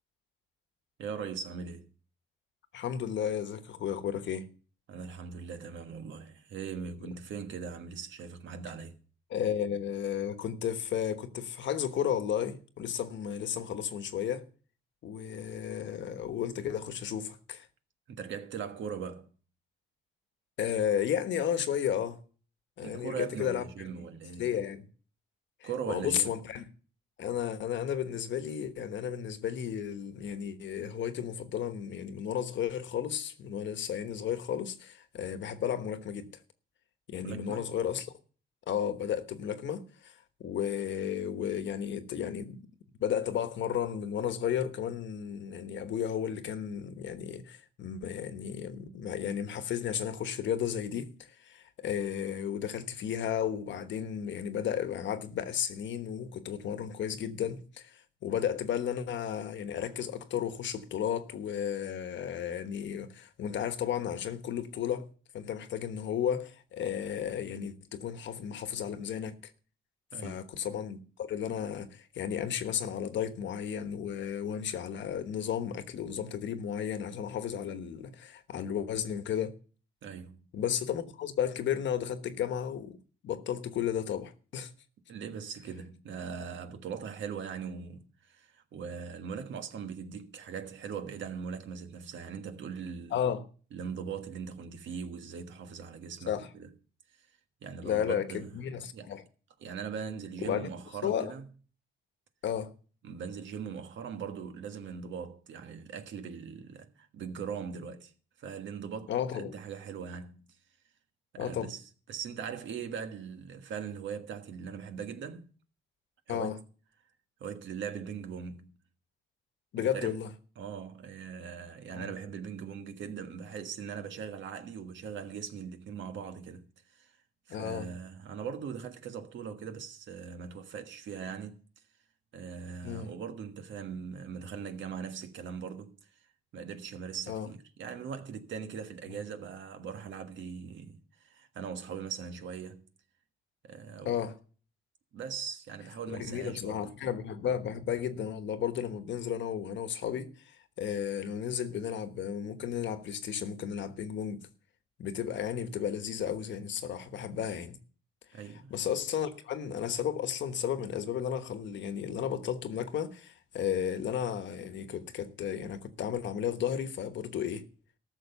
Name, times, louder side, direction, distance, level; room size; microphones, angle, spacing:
voice 1, 1.0-1.9 4.9-9.0 18.1-19.3 22.8-24.4 25.6-26.3 37.1-37.7 70.1-70.5 80.0-80.4 85.1-93.2 93.7-96.7 97.2-97.3 97.6-98.6 98.9-99.1 99.6-101.5 103.0-108.1 108.4-110.4 111.3-111.8 112.1-115.5 116.3-116.5 117.4-118.7 119.8-120.2 120.6-126.7 126.9-127.2 127.5-131.6 132.3-135.9 136.5-142.8 143.6-144.2 145.1-146.9 158.3-158.7, right 6 dB, 70° right, 1.5 m, -40 dB
voice 2, 2.7-4.5 9.3-14.5 15.0-17.7 20.6-22.2 22.8-23.9 24.4-24.9 25.6-26.6 27.2-36.3 37.1-38.1 38.7-42.6 43.0-65.1 65.3-69.5 70.2-79.6 80.5-83.0 83.2-84.7 93.1-93.5 96.3-96.5 97.8-99.2 100.4-100.7 101.0-101.3 102.4-102.7 109.1-109.5 111.4-111.7 116.3-116.6 119.7-120.3 121.9-122.1 127.5-127.9 132.8-133.1 137.3-137.5 144.0-144.4 146.1-154.4 155.0-157.8 158.7-167.7, left 9 dB, 70° left, 1.2 m, -33 dB
14.0 x 6.4 x 6.8 m
cardioid pair, 90°, 20 cm